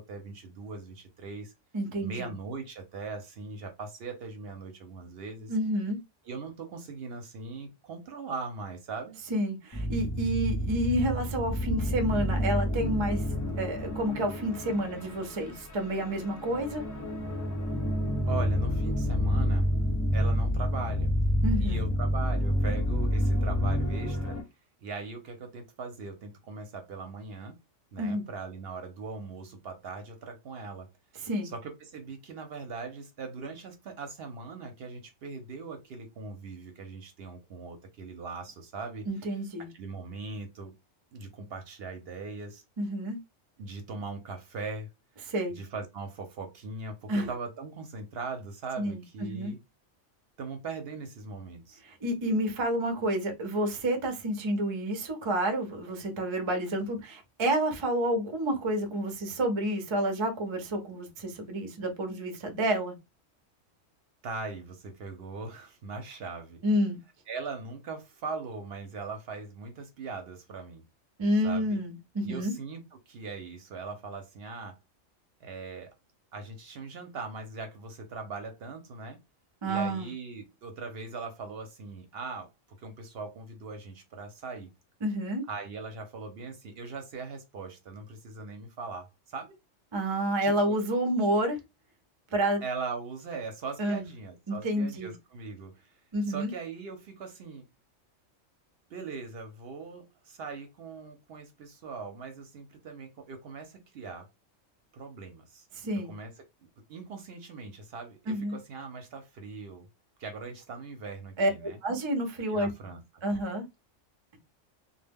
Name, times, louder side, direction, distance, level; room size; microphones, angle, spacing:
voice 1, 0.0-1.5 2.0-5.6 6.3-9.2 18.3-19.7 20.1-21.1 21.6-24.4 24.8-27.6 27.9-30.9 31.4-39.1 39.7-40.8 41.1-42.6 43.6-44.9 45.2-49.6 50.4-51.8 64.2-66.6 67.3-70.8 71.4-71.8 72.2-74.8 75.4-75.9 76.3-79.2 79.7-82.5 82.8-84.7 85.5-89.6 90.4-90.8 92.6-95.9 96.3-97.6 98.9-104.3 104.9-105.7 106.1-106.3 106.9-109.9 110.2-111.8 112.5-113.0, right 4 dB, 60° right, 0.7 m, -40 dB
voice 2, 1.7-2.3 5.5-6.0 9.3-13.2 13.6-16.8 21.4-21.8 28.0-28.2 31.2-31.5 39.1-39.7 42.8-43.2 45.3-45.6 47.1-47.3 48.8-49.5 51.8-62.9 66.6-67.0 71.2-72.5 79.6-80.1 85.0-85.4 89.9-91.6 92.3-92.6 93.8-94.1 94.5-95.1 96.1-96.5 105.7-106.1 108.3-108.6 111.4-111.5 111.8-112.7 113.2-113.6, right 1 dB, 45° right, 0.3 m, -29 dB
sound 1, 9.7-24.4, equal, 20° left, 0.6 m, -29 dB
2.2 x 2.0 x 3.3 m
omnidirectional pair, 1.3 m